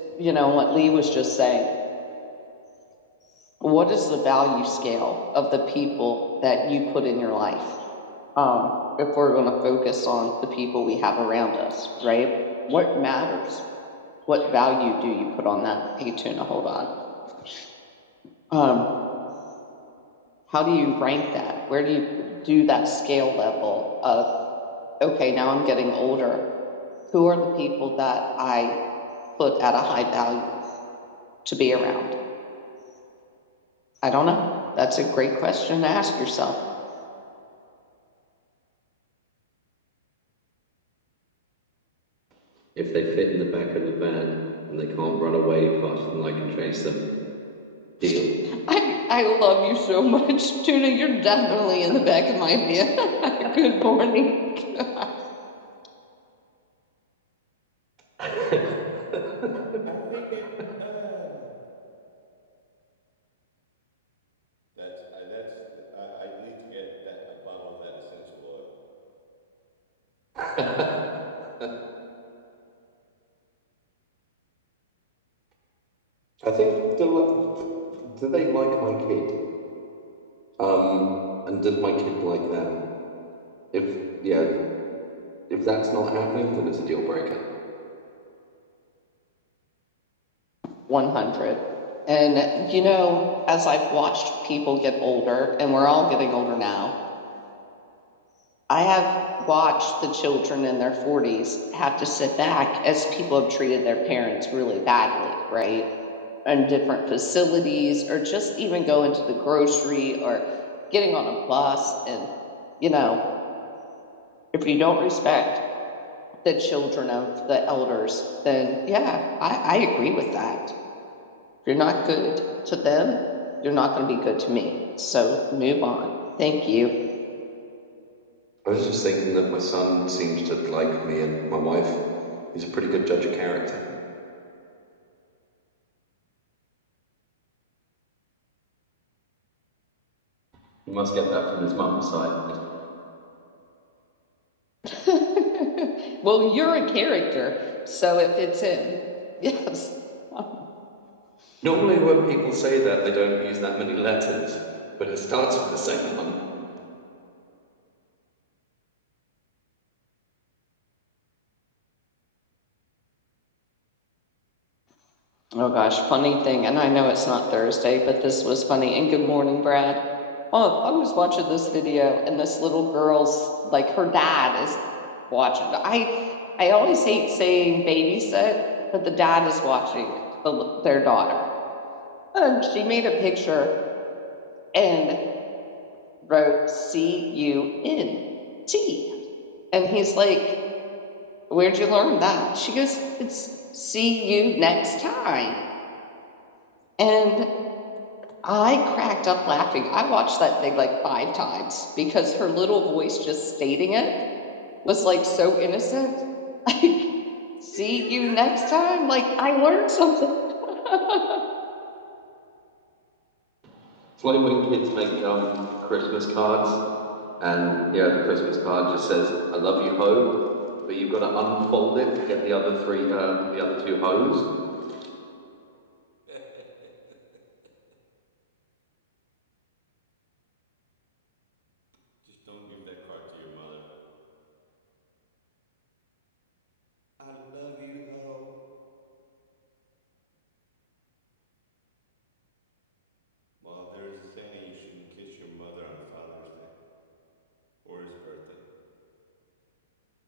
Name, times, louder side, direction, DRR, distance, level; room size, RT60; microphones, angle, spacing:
voice 1, 0.2-1.7 3.6-7.7 8.4-8.7 9.0-12.3 12.7-13.6 14.3-16.9 17.5-17.7 18.5-18.8 20.5-24.3 25.0-26.4 27.1-28.8 29.4-30.6 31.5-32.1 34.0-34.4 34.8-36.5 48.7-55.1 90.9-91.6 92.1-93.2 93.5-96.9 98.7-99.1 99.5-105.8 106.5-110.4 110.9-112.3 112.8-113.2 114.5-115.4 116.4-120.6 121.7-122.3 122.7-123.2 123.6-124.7 125.0-126.1 126.4-126.9 144.8-147.5 147.9-149.0 149.4-149.9 150.3-150.4 165.5-170.0 170.5-174.8 175.3-178.6 178.9-180.1 180.4-181.5 182.3-183.7 184.7-185.2 186.3-188.2 188.7-189.0 189.7-190.4 191.5-193.5 193.7-195.6 197.0-197.5 198.4-204.1 204.8-206.1 206.7-207.1 207.6-210.3 210.6-211.4, left 4 dB, 20° left, 3 dB, 0.4 m, -22 dB
voice 2, 42.8-44.4 44.7-47.0 48.0-48.3 58.2-59.8 70.3-71.0 71.6-71.7 76.4-77.7 78.0-79.3 80.6-81.1 81.5-82.8 83.7-83.8 84.2-84.5 85.5-87.4 128.6-132.0 132.5-133.8 140.9-142.6 151.6-154.6 155.0-156.3 213.6-213.7 214.2-216.9 217.4-220.3 220.9-224.5 224.9-225.1, right 2 dB, 25° right, -1 dB, 1.1 m, -23 dB
voice 3, 59.8-60.5 60.8-61.5 64.8-68.7 207.7-209.0 226.3-226.9 232.2-233.8 237.2-238.5 243.6-246.7 247.8-248.6, right 2 dB, 70° right, 0 dB, 0.9 m, -39 dB
5.0 x 5.0 x 5.2 m, 2.7 s
figure-of-eight pair, 110°, 0 cm